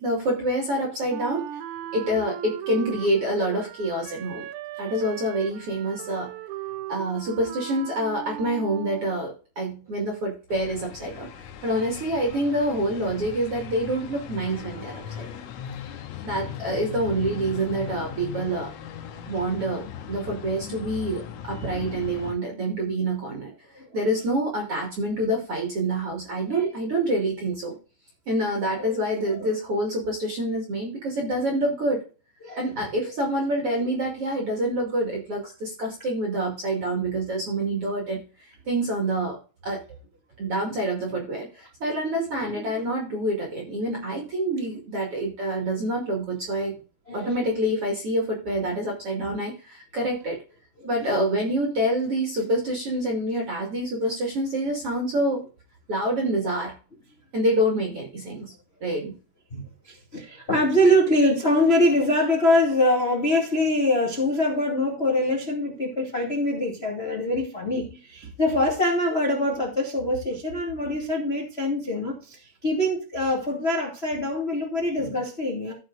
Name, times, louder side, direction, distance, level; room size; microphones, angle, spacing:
voice 1, 0.0-1.5 1.9-4.5 4.8-6.3 6.9-15.4 16.2-18.7 19.3-23.5 23.9-27.8 28.3-32.0 32.6-38.2 38.7-39.4 39.6-39.8 40.4-46.8 47.1-50.4 50.8-55.4 55.9-56.7 57.3-58.5 58.8-59.2, right 1 dB, 50° right, 1.7 m, -27 dB
Wind instrument woodwind instrument, 1.1-9.3, right 11 dB, 75° right, 2.9 m, -38 dB
sound 1, 10.5-22.3, left 9 dB, 80° left, 3.8 m, -38 dB
voice 2, 23.7-24.1 26.5-26.6 28.8-29.5 32.4-32.6 42.3-42.6 47.1-47.4 50.8-51.2 59.5-75.7, left 1 dB, 65° left, 0.6 m, -24 dB
16.5 x 6.1 x 2.6 m
omnidirectional pair, 5.9 m